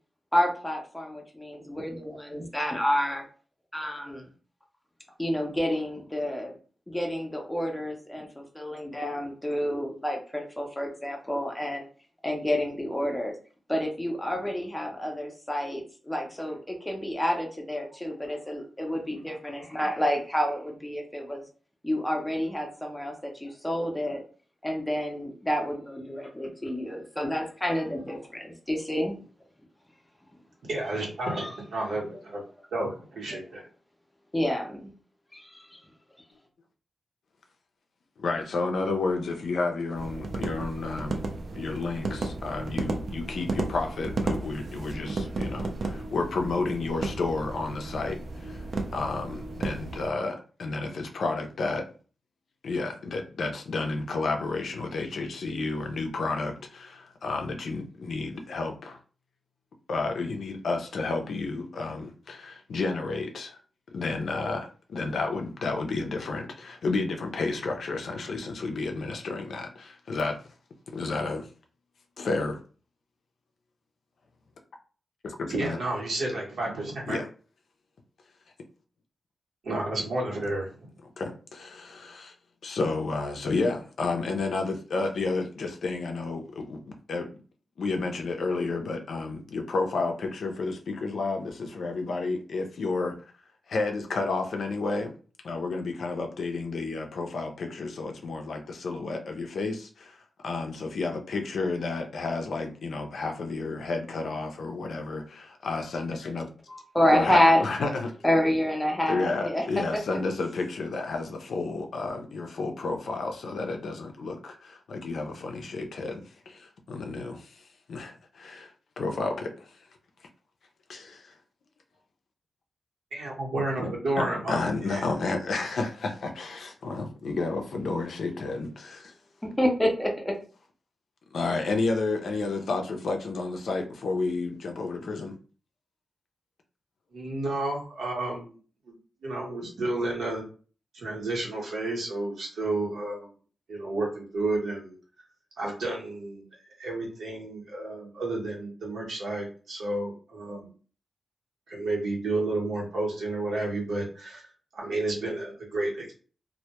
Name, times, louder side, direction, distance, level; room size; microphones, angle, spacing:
voice 1, 0.3-3.2 3.7-4.3 5.2-6.5 6.9-11.9 12.2-13.3 13.7-21.4 21.8-24.2 24.6-29.2 31.4-31.5 34.3-34.9 35.3-35.8 106.7-107.6 108.2-109.8 110.1-110.2 129.4-130.4, left 1 dB, 10° left, 0.5 m, -28 dB
voice 2, 30.6-32.4 32.7-33.7 75.5-77.2 79.6-80.9 123.1-125.0 137.1-138.6 138.9-140.5 140.9-143.3 143.7-144.9 145.6-146.4 146.8-150.7 151.7-154.5 154.7-156.1, right 2 dB, 80° right, 0.9 m, -31 dB
voice 3, 38.2-41.2 41.5-48.6 48.9-51.8 52.6-59.0 59.9-63.6 63.9-70.4 70.9-71.5 72.2-72.6 75.2-75.8 77.1-77.3 81.2-82.3 82.6-87.3 87.8-93.2 93.7-95.1 95.4-100.2 100.4-106.5 107.1-108.1 109.1-119.8 120.9-121.3 124.2-129.1 131.3-135.4, left 3 dB, 70° left, 0.4 m, -31 dB
sound 1, 40.0-50.1, right 2 dB, 50° right, 0.3 m, -34 dB
2.1 x 2.1 x 2.8 m
wide cardioid pair, 180°, 0 cm